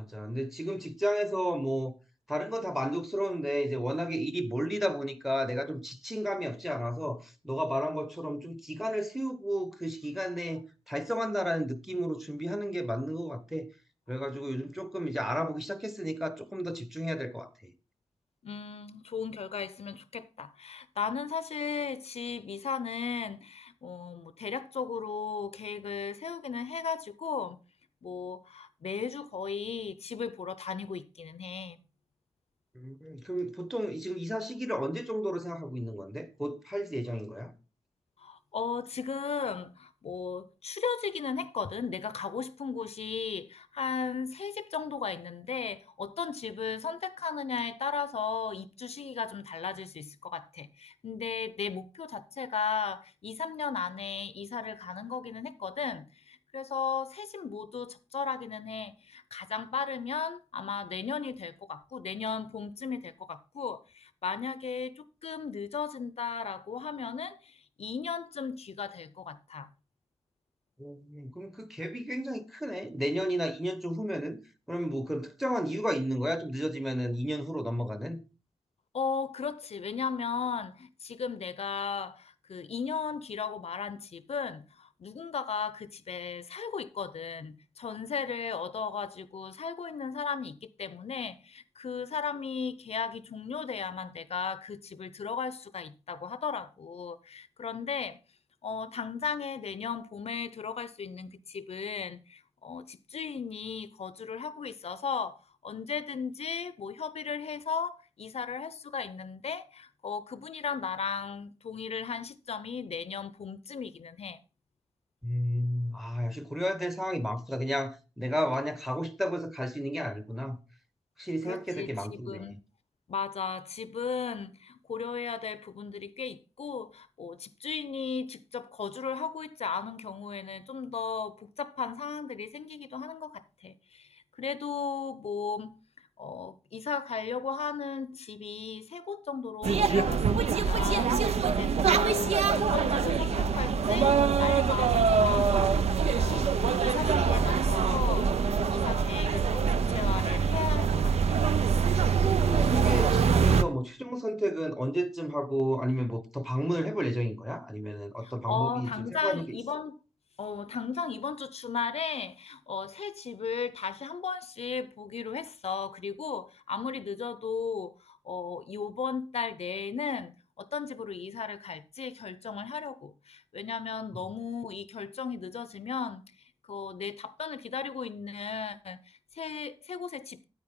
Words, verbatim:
맞아. 근데 지금 직장에서 뭐 다른 건 다 만족스러운데 이제 워낙에 일이 몰리다 보니까 내가 좀 지친 감이 없지 않아서 너가 말한 것처럼 좀 기간을 세우고 그 기간 내에 달성한다라는 느낌으로 준비하는 게 맞는 것 같아. 그래가지고 요즘 조금 이제 알아보기 시작했으니까 조금 더 집중해야 될 것 같아. 음, 좋은 결과 있으면 좋겠다. 나는 사실 집 이사는 어, 뭐 대략적으로 계획을 세우기는 해가지고 뭐 매주 거의 집을 보러 다니고 있기는 해. 음, 그럼 보통 지금 이사 시기를 언제 정도로 생각하고 있는 건데? 곧 할 예정인 거야? 어, 지금 뭐 추려지기는 했거든. 내가 가고 싶은 곳이 한 세 집 정도가 있는데 어떤 집을 선택하느냐에 따라서 입주 시기가 좀 달라질 수 있을 것 같아. 근데 내 목표 자체가 이, 삼 년 안에 이사를 가는 거기는 했거든. 그래서 세 집 모두 적절하기는 해. 가장 빠르면 아마 내년이 될 것 같고, 내년 봄쯤이 될 것 같고, 만약에 조금 늦어진다라고 하면은 이 년쯤 뒤가 될 것 같아. 음, 그럼 그 갭이 굉장히 크네. 내년이나 이 년쯤 후면은? 그럼 뭐 그런 특정한 이유가 있는 거야? 좀 늦어지면은 이 년 후로 넘어가는? 어, 그렇지. 왜냐면 지금 내가 그 이 년 뒤라고 말한 집은 누군가가 그 집에 살고 있거든. 전세를 얻어가지고 살고 있는 사람이 있기 때문에 그 사람이 계약이 종료돼야만 내가 그 집을 들어갈 수가 있다고 하더라고. 그런데 어, 당장에 내년 봄에 들어갈 수 있는 그 집은 어, 집주인이 거주를 하고 있어서 언제든지 뭐 협의를 해서 이사를 할 수가 있는데 어, 그분이랑 나랑 동의를 한 시점이 내년 봄쯤이기는 해. 음, 아, 역시 고려해야 될 상황이 많구나. 그냥 내가 만약 가고 싶다고 해서 갈 수 있는 게 아니구나. 확실히 생각해야 될 게 그렇지. 많겠네. 집은 맞아. 집은 고려해야 될 부분들이 꽤 있고 뭐 집주인이 직접 거주를 하고 있지 않은 경우에는 좀 더 복잡한 상황들이 생기기도 하는 것 같아. 그래도 뭐 어, 이사 가려고 하는 집이 세 곳 정도로 알고 있으니까 얼마 정도 선택할지 알고 있으니까 어, 이사 준비하면서 이사 계획을 좀 구체화를 해야 할 것 같아. 그래서 뭐 최종 선택은 언제쯤 하고 아니면 뭐 더 방문을 해볼 예정인 거야? 아니면은 어떤 어, 방법이 좀 당장 생각하는 게 있어? 이번, 어, 당장 이번 주 주말에 어, 새 집을 다시 한 번씩 보기로 했어. 그리고 아무리 늦어도 어, 이번 달 내에는 어떤 집으로 이사를 갈지 결정을 하려고. 왜냐면 너무 이 결정이 늦어지면 그 내 답변을 기다리고 있는 세, 세 곳의 집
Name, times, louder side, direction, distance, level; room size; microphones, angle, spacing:
voice 1, 0.0-1.9 2.3-7.2 7.4-13.7 14.1-17.7 32.8-37.5 70.8-74.4 74.7-78.2 115.2-120.6 121.2-122.5 152.2-158.9 159.2-159.6, equal, ahead, 0.9 m, -32 dB
voice 2, 18.4-27.6 28.0-31.8 38.2-69.7 78.9-98.2 98.6-105.4 105.6-114.4 121.5-122.6 123.1-135.8 136.2-145.8 146.1-151.4 158.2-159.9 160.4-176.2 176.7-180.5, left 6 dB, 70° left, 0.6 m, -36 dB
sound 1, 139.6-153.6, right 6 dB, 75° right, 0.5 m, -24 dB
9.1 x 8.9 x 3.6 m
wide cardioid pair, 95°, 11 cm